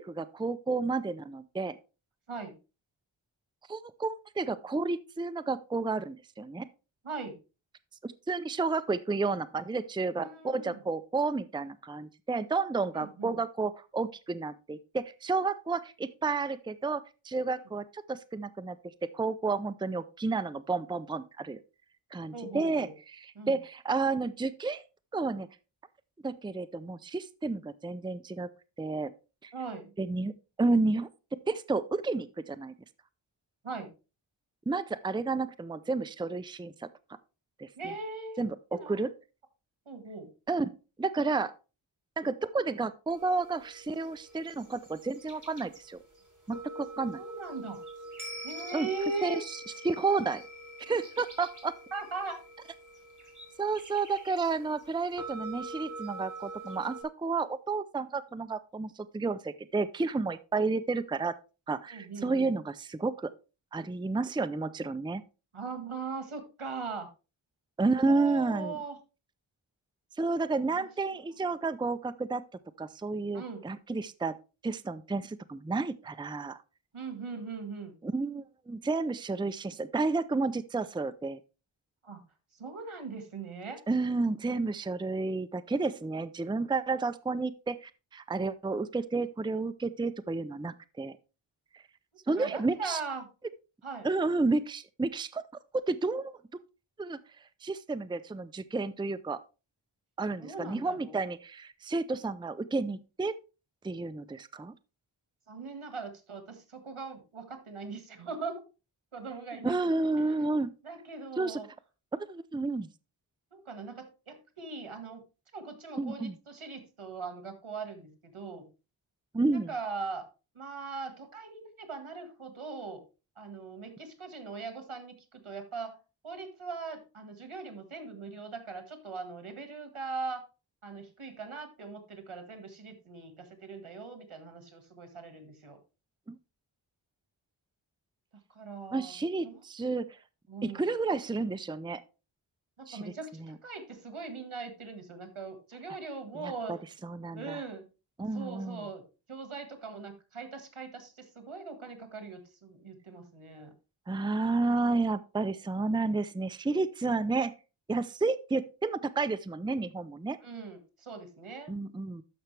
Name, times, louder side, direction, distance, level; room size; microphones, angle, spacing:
voice 1, 0.0-1.8 3.7-6.6 8.0-18.8 19.1-21.6 22.1-24.8 25.1-25.5 26.2-28.5 28.8-29.1 29.4-29.5 30.0-30.3 30.6-31.1 31.5-32.7 34.7-36.9 37.6-37.9 38.4-38.5 38.9-39.1 40.5-40.7 41.0-41.5 42.2-46.0 46.5-47.2 48.7-48.9 49.2-49.6 49.8-50.4 50.8-51.7 53.6-61.4 61.7-63.3 63.7-65.2 67.8-68.8 70.2-72.4 72.8-74.4 74.6-76.6 78.0-81.4 83.9-91.2 92.3-93.0 94.0-95.4 95.7-96.4 97.0-97.2 97.6-99.4 100.2-103.4 103.8-104.7 109.6-110.7 111.4-111.6 112.1-112.9 116.0-116.4 119.3-119.7 136.3-136.4 138.9-140.2 140.6-142.0 142.9-143.0 146.4-146.8 147.0-147.6 148.2-148.8 154.1-157.5 157.9-160.4 161.7-162.2, right 3 dB, 10° right, 0.5 m, -31 dB
voice 2, 7.0-7.4 10.2-10.8 12.9-13.4 22.3-22.9 23.4-23.6 29.5-29.9 33.6-33.9 37.8-38.4 38.7-39.0 39.9-40.3 47.2-47.8 48.4-49.4 51.9-52.4 60.5-60.6 61.9-62.5 65.5-67.1 68.1-69.0 70.6-70.9 73.3-73.7 76.9-77.9 82.0-82.2 82.5-83.8 92.4-93.3 93.8-94.1 100.4-101.2 105.5-108.6 109.1-109.9 110.2-110.4 110.8-111.7 113.5-115.2 115.5-118.7 119.7-120.3 120.5-123.0 123.4-126.0 126.2-130.4 130.8-135.8 138.5-139.1 139.4-139.6 140.5-140.9 142.8-146.8 147.3-147.9 148.3-149.0 149.3-153.7 160.4-161.7, right 4 dB, 85° right, 1.9 m, -40 dB
sound 1, 43.1-57.0, right 2 dB, 40° right, 3.2 m, -45 dB
12.5 x 5.7 x 3.3 m
wide cardioid pair, 65°, 48 cm